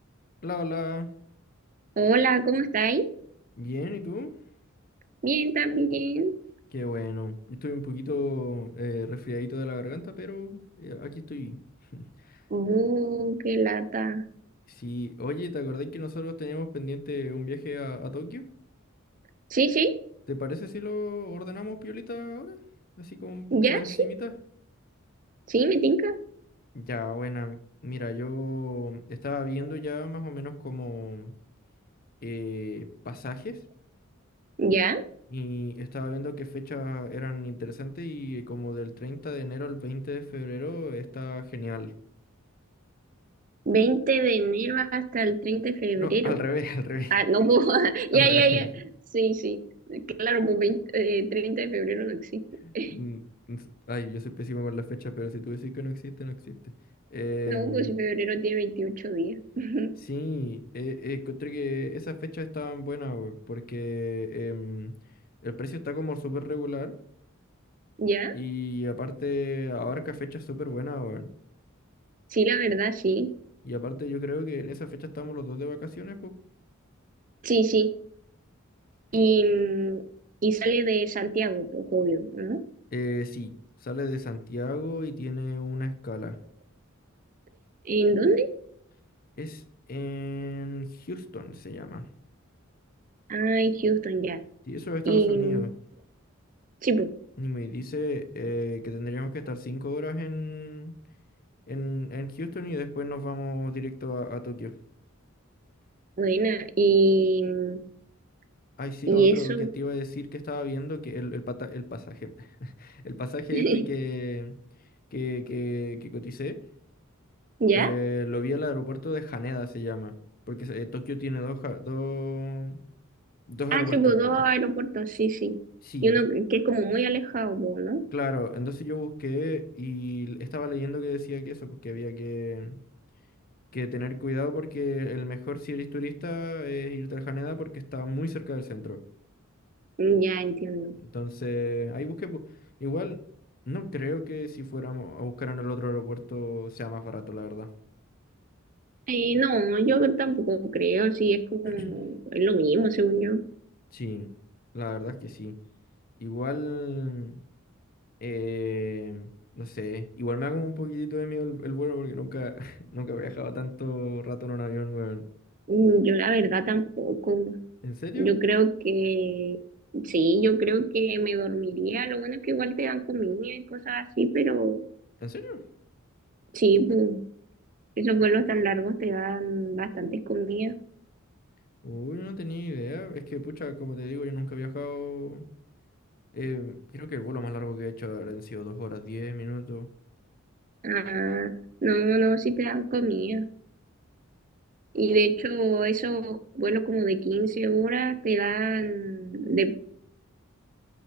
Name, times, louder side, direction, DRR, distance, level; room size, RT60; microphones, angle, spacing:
voice 1, 0.4-1.1 3.6-4.3 6.7-11.6 11.9-12.1 12.3-12.4 14.7-18.5 20.3-22.6 23.0-24.3 26.7-31.3 32.2-33.6 35.3-41.9 46.0-47.1 48.1-48.6 52.6-53.2 53.5-56.5 57.1-57.9 60.1-64.9 65.4-66.9 68.3-71.3 73.6-76.3 82.9-83.5 83.8-86.4 89.4-89.6 89.9-92.0 94.7-95.7 97.4-100.9 101.7-104.7 108.8-114.6 115.1-116.6 117.7-120.1 120.5-122.8 123.5-124.0 124.2-124.4 125.8-126.2 128.1-132.8 133.7-139.0 141.1-142.4 142.8-143.2 143.7-147.7 151.8-152.0 153.9-154.3 154.7-155.5 156.2-157.4 158.2-165.2 167.8-168.3 175.2-175.6 181.8-185.4 186.3-189.9, left 2 dB, 45° left, 10 dB, 0.8 m, -33 dB
voice 2, 2.0-3.0 5.2-6.3 12.5-14.2 19.5-19.9 23.5-24.1 25.5-26.1 34.6-35.0 43.7-46.4 47.1-48.7 49.1-49.6 49.9-52.2 52.7-52.9 57.5-59.9 68.0-68.3 72.3-73.3 77.4-77.9 79.1-80.0 80.4-82.6 87.8-88.5 93.3-94.4 95.1-95.6 96.8-97.1 106.2-107.8 109.1-109.7 113.5-113.8 117.6-117.9 123.7-125.6 126.0-128.0 140.0-140.9 149.1-153.4 165.7-167.6 168.2-169.6 169.9-174.9 176.5-177.2 178.0-180.7 190.8-191.5 191.8-193.5 194.9-199.7, right 3 dB, 40° right, 13 dB, 0.6 m, -24 dB
9.2 x 6.0 x 3.3 m, 0.65 s
head